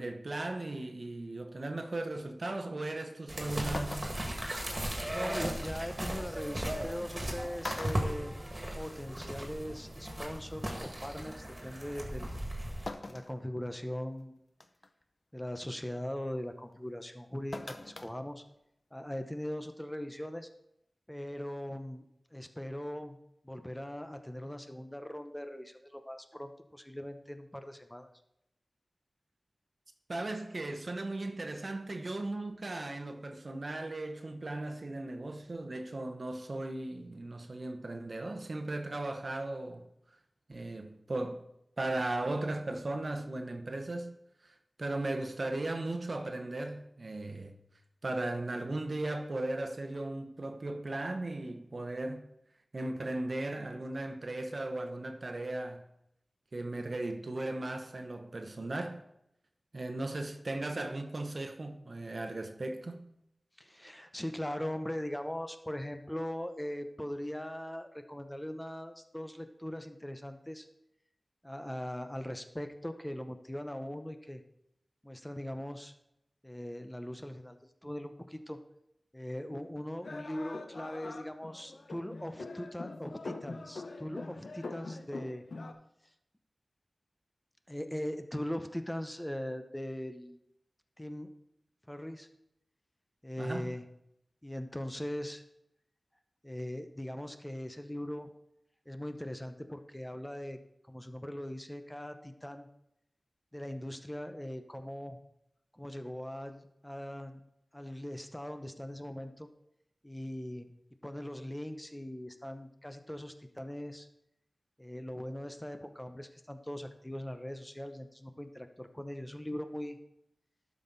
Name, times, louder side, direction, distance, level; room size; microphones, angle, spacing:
voice 1, 0.0-4.1 30.1-39.9 40.5-41.4 41.8-44.1 44.4-47.6 48.0-52.3 52.7-55.8 56.5-59.0 59.7-63.0 93.4-93.7, right 2 dB, 60° right, 1.0 m, -37 dB
sound 1, 3.2-3.3 3.7-4.4 6.0-6.1 7.1-7.2 7.6-9.0 9.3-9.4 10.7-10.8 12.9-13.4 13.9-14.0 14.6-14.9 17.5-18.1 18.5-18.6, left 2 dB, 45° left, 0.6 m, -42 dB
sound 2, 3.3-12.9, right 1 dB, 30° right, 1.9 m, -37 dB
voice 2, 4.8-8.3 8.8-12.3 13.1-14.3 15.3-18.4 18.9-20.5 21.1-22.0 22.3-23.2 23.4-28.1 63.6-70.7 71.4-74.4 75.0-75.9 76.4-78.6 79.1-85.4 87.7-90.4 91.0-91.3 91.9-92.3 93.2-93.8 94.4-95.4 96.4-98.3 98.9-100.6 100.8-102.7 103.5-105.2 105.7-107.4 107.7-109.5 110.0-110.7 111.0-114.1 114.8-120.0, left 1 dB, 10° left, 0.7 m, -40 dB
sound 3, 80.0-85.7, left 3 dB, 85° left, 0.8 m, -43 dB
12.0 x 5.5 x 4.0 m
wide cardioid pair, 65°, 0 cm